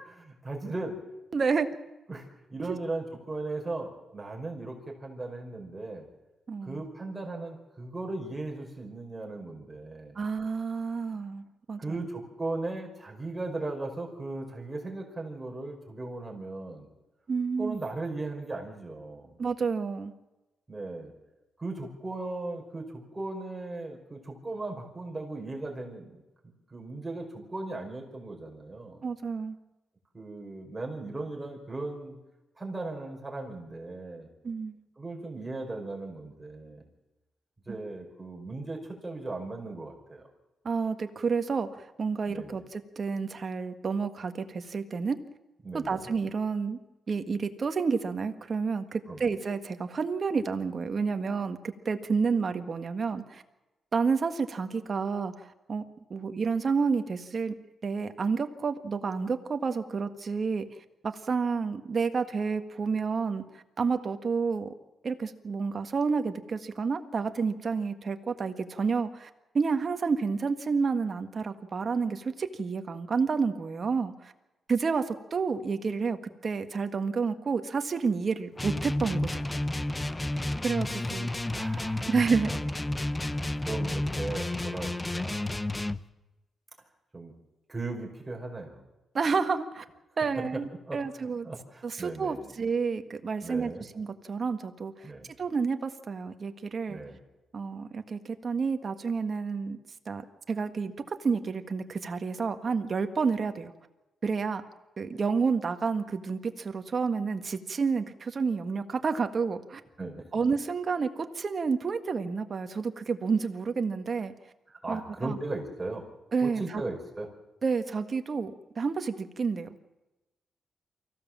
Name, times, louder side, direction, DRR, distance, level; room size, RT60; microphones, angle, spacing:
voice 1, 0.4-1.0 2.1-6.1 6.6-10.2 11.8-16.9 17.6-19.4 20.7-21.1 21.6-26.2 26.7-29.0 30.1-32.2 32.6-34.3 35.0-36.8 37.6-40.3 42.3-42.6 45.6-46.1 49.1-49.3 81.5-82.1 82.4-82.6 83.6-85.5 87.1-87.3 87.7-88.8 90.4-90.5 90.9-92.5 93.4-93.8 95.0-95.3 96.9-97.2 110.0-110.3 114.7-116.1 116.4-117.3, right 2 dB, 20° right, 0 dB, 5.3 m, -37 dB
voice 2, 1.3-1.7 2.7-2.8 6.5-6.8 10.1-12.0 17.3-17.8 19.4-20.1 29.0-29.6 34.4-34.8 37.7-37.8 40.6-45.2 45.7-46.8 47.1-53.4 53.9-55.8 56.1-57.5 57.8-60.7 61.0-63.4 63.8-64.7 65.0-69.3 69.5-74.3 74.7-76.2 76.4-79.4 80.6-81.3 82.1-82.5 89.1-89.8 90.2-91.5 91.8-95.1 95.4-97.0 97.5-99.8 100.0-103.7 104.2-104.6 105.0-109.8 110.3-114.3 114.9-115.4 116.3-116.6 117.6-119.7, right 5 dB, 45° right, 7 dB, 1.6 m, -30 dB
sound 1, 78.6-86.0, left 1 dB, 15° left, 0.8 m, -31 dB
24.0 x 15.5 x 7.5 m, 1.0 s
cardioid pair, 90°, 0 cm